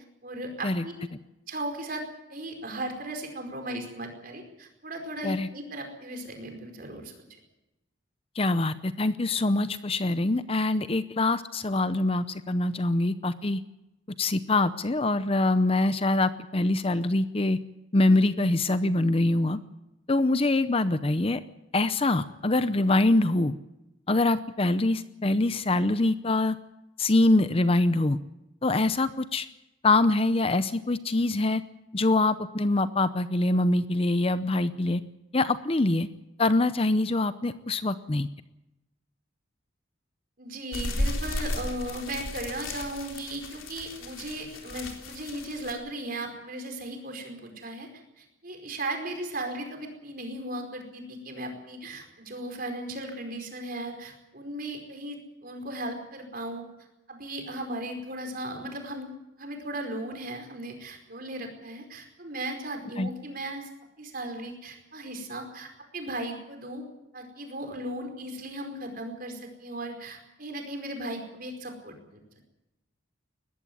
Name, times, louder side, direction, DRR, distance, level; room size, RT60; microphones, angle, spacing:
voice 1, 0.2-0.9 1.5-2.0 2.3-7.2 40.4-47.9 48.2-56.6 57.1-59.1 59.4-63.7 64.0-66.8 67.1-72.2, right 1 dB, 45° right, 4 dB, 4.9 m, -36 dB
voice 2, 8.4-13.6 14.2-17.6 17.9-19.6 20.1-21.4 21.7-23.5 24.1-26.6 27.0-28.2 28.6-29.5 29.8-31.6 31.9-35.0 35.3-36.1 36.4-38.3 63.0-63.1, left 2 dB, 30° left, 13 dB, 0.7 m, -24 dB
sound 1, 40.7-45.7, left 1 dB, 85° left, 3.8 m, -34 dB
21.0 x 14.5 x 9.6 m, 0.95 s
head